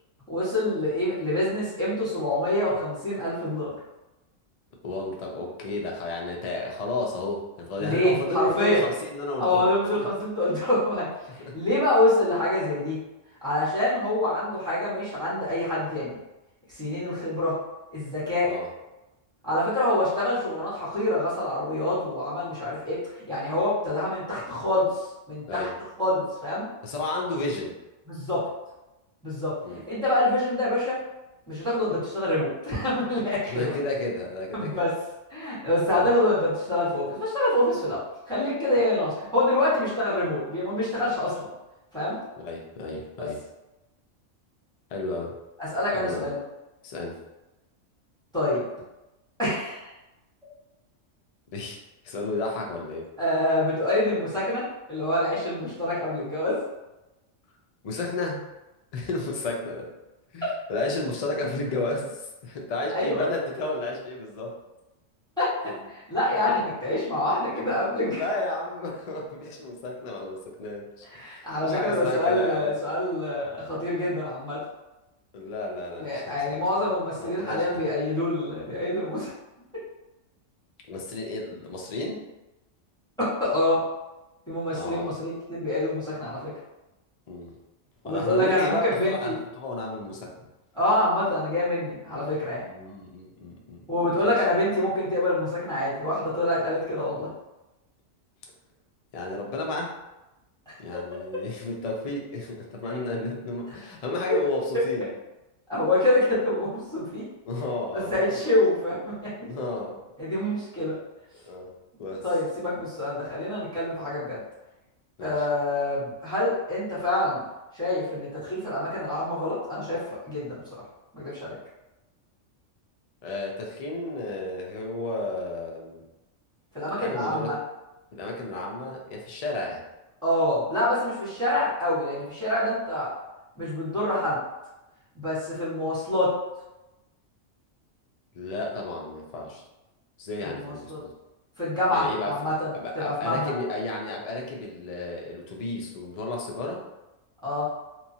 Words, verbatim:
وصل لايه لبزنس قيمته سبعمية وخمسين الف دولار. والله طب اوكي، ده يعني تا- خلاص اهو الفاضي احنا ليه المفروض حرفيا خمسين اللي انا اه قلتهم. يوصل خمسين قدام. ليه بقى وصل لحاجه زي دي؟ علشان هو عنده حاجه مش عند اي حد تاني، سنين الخبره، الذكاء. اه على فكره هو اشتغل شغلانات حقيره، غسل عربيات وعمل مش عارف ايه، يعني هو ابتداها من تحت خالص، من تحت ايوه، خالص، فاهم؟ بس هو عنده فيجن. بالظبط بالظبط. مم. انت بقى الفيجن ده يا باشا مش هتاخده انت تشتغل ريموت من الاخر. ده كده كده ده كده كده. بس بس هتاخده انت تشتغل في اوفيس، بشتغل في اوفيس في الاول، خليك كده ايه ناقص. هو دلوقتي بيشتغل ريموت، بي- ما بيشتغلش اصلا، فاهم؟ ايوه ايوه بس ايوه، حلو قوي. اسالك انا حلو قوي، سؤال. اسألني. طيب السؤال بيضحك ولا ايه؟ آه بتؤيد المساكنه اللي هو العيش المشترك قبل الجواز؟ مساكنة؟ المساكنة ده العيش المشترك قبل الجواز. انت عايش ايه بلد؟ ايوه. انت ولا عايش ايه بالظبط؟ لا يعني انك تعيش مع واحده كده قبل الجواز. لا يا عم، مفيش مساكنة ولا مساكناش، على مفيش حاجة فكره ده اسمها كده. سؤال سؤال خطير جدا عامه. لا لا لا، مفيش يعني مساكنة، معظم ما الممثلين عندناش حاليا كده. بيأيدوا ال- بيأيدوا المساكنه. ممثلين ايه؟ المصريين؟ اه في ممثلين اه. مصريين كتير بيأيدوا المساكنه على فكره. مم. انا بس اقول لك انا هنودي بقى فاكر خطوبة، بنتي. خطوبة ونعمل مساكنة. اه عامة انا جايه مني على فكرة يعني. مم، مم، مم. وبتقول لك انا ماشي. بنتي ممكن تقبل المساكنة عادي، واحدة طلعت قالت كده والله. يعني ربنا معاك، يعني بالتوفيق. اتمنى ان اهم حاجة نبقى مبسوطين. هو كده كده تبقى مبسوطين، بس اه هيتشوي، فاهم؟ اه هي دي مشكلة. اه طيب بس. سيبك من السؤال ده، خلينا نتكلم في حاجة بجد. ماشي. أه هل انت فعلا شايف ان التدخين في الاماكن العامة غلط؟ انا شايف جدا بصراحة، ما اكذبش عليك. آه، التدخين آه، هو في الاماكن حاجة من ضمن العامة. الأماكن العامة، يعني في الشارع يعني. اه لا بس مش في الشارع قوي، لان في الشارع ده انت مش بتضر حد، بس في المواصلات. لا طبعا ما ينفعش. ازاي في يعني في المواصلات المواصلات؟ في يعني ايه الجامعة بقى؟ عامة ابقى تبقى في ابقى راكب، منها. يعني ابقى راكب ال- الاتوبيس ومطلع سيجاره؟ اه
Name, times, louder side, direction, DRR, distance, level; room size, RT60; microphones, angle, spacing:
voice 1, 0.3-3.7 7.8-8.9 9.4-13.0 13.4-16.2 16.7-17.6 17.9-18.5 19.4-25.7 26.0-26.7 28.1-28.5 29.2-31.0 31.5-33.7 34.5-35.0 35.3-41.3 41.9-42.2 43.2-43.3 45.6-46.3 48.3-48.6 49.4-49.9 53.2-54.6 54.9-56.6 62.9-63.3 65.4-68.2 71.1-74.6 76.0-79.3 83.4-83.9 84.5-86.5 88.0-89.3 90.7-92.7 93.9-97.3 100.9-101.0 105.7-107.2 107.9-109.3 110.2-111.0 111.9-114.4 115.2-117.4 117.7-120.6 121.1-121.6 126.7-127.6 130.2-133.1 133.6-134.4 135.1-136.4 140.4-141.0 141.6-143.5 147.4-147.7, left 1 dB, 5° left, -11 dB, 1.3 m, -26 dB
voice 2, 4.8-9.6 11.4-11.6 18.4-18.7 25.5-25.7 26.8-27.7 29.6-29.8 33.5-34.8 35.9-36.1 42.4-43.4 44.9-45.3 45.9-46.3 46.8-47.2 51.5-51.8 52.0-53.1 57.8-58.4 58.9-59.9 60.3-64.5 66.5-66.6 67.6-67.8 68.1-72.7 75.3-76.6 77.2-77.8 80.9-82.3 84.7-85.1 87.3-87.5 88.0-90.3 92.7-93.8 94.2-94.4 99.1-99.9 100.8-105.1 107.4-108.6 109.5-110.0 111.4-111.7 112.0-112.2 115.2-115.5 123.2-126.0 127.0-127.5 128.1-129.8 138.4-139.6 140.2-141.1 141.9-142.3 142.7-146.8, left 2 dB, 65° left, -1 dB, 0.3 m, -32 dB
2.9 x 2.3 x 2.7 m, 0.99 s
omnidirectional pair, 1.3 m